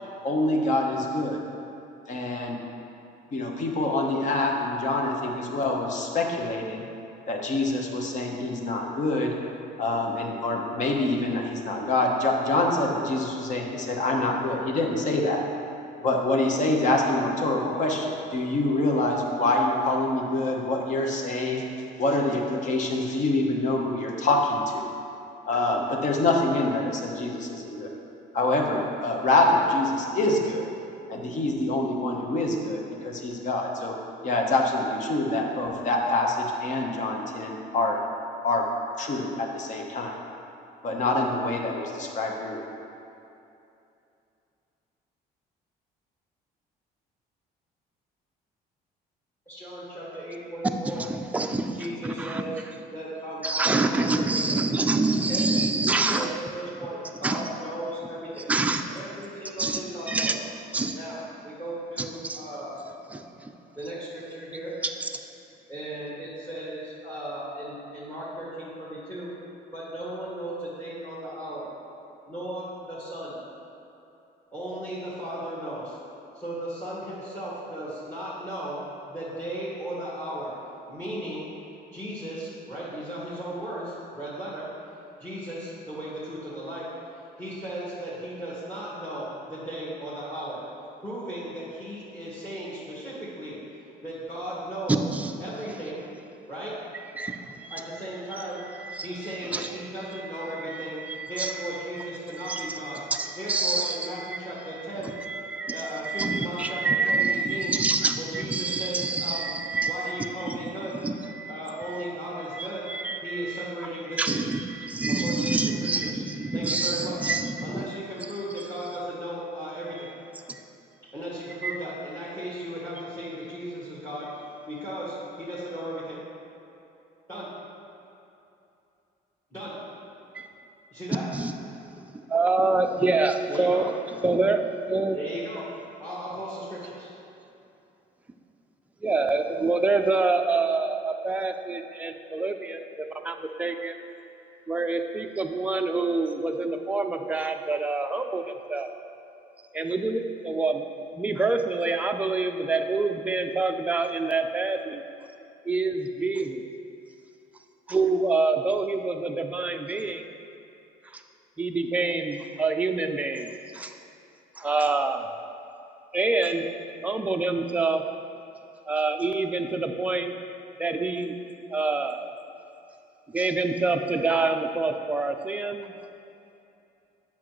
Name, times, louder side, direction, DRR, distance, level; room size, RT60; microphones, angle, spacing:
voice 1, 0.2-1.4 2.1-2.6 3.3-6.8 7.3-9.3 9.8-15.4 16.0-21.6 22.0-24.8 25.5-27.9 28.3-30.7 31.1-34.0 34.2-38.0 38.4-38.7 39.0-40.1 40.8-42.6, left 2 dB, 45° left, 2 dB, 0.9 m, -25 dB
voice 2, 49.4-51.0 51.8-52.5 52.9-54.6 55.3-55.4 56.1-58.5 58.9-60.3 60.9-62.7 63.7-64.7 65.7-69.3 69.7-71.7 72.3-73.4 74.5-76.0 76.3-78.8 79.1-80.5 80.9-81.5 81.9-84.7 85.0-86.8 87.1-90.6 91.0-93.6 94.0-95.0 95.4-96.0 96.5-96.7 97.7-101.0 101.3-103.0 103.3-105.1 105.7-107.7 108.2-109.6 109.9-111.0 111.5-112.9 113.2-114.4 115.2-116.2 116.5-117.3 117.6-120.1 121.1-126.2 127.3-127.5 129.5-129.8 130.9-131.2 133.5-133.8 135.1-135.6 136.0-137.1, right 1 dB, 15° left, -10 dB, 1.6 m, -36 dB
voice 3, 51.0-51.8 52.0-52.4 53.4-56.3 57.2-57.4 58.5-58.9 59.6-59.8 60.1-60.4 60.7-61.0 62.0-62.4 63.1-63.5 64.8-65.1 95.1-95.3 95.7-95.8 97.2-97.8 98.8-99.7 100.2-102.1 102.4-104.4 105.0-110.7 111.0-111.6 111.9-112.1 112.5-113.7 114.1-117.8 120.5-120.6 121.6-121.8 130.3-130.5 131.3-131.5 132.0-133.9 134.2-135.2 139.0-144.0 144.7-148.4 148.7-148.9 149.7-150.8 151.1-155.0 155.7-156.6 157.9-160.3 161.1-161.2 161.6-163.9 164.6-165.3 166.1-166.7 167.0-168.0 168.9-170.3 170.8-171.4 171.7-172.3 173.3-175.9, right 3 dB, 10° right, 5 dB, 0.4 m, -27 dB
8.5 x 5.8 x 3.0 m, 2.7 s
cardioid pair, 110°, 17 cm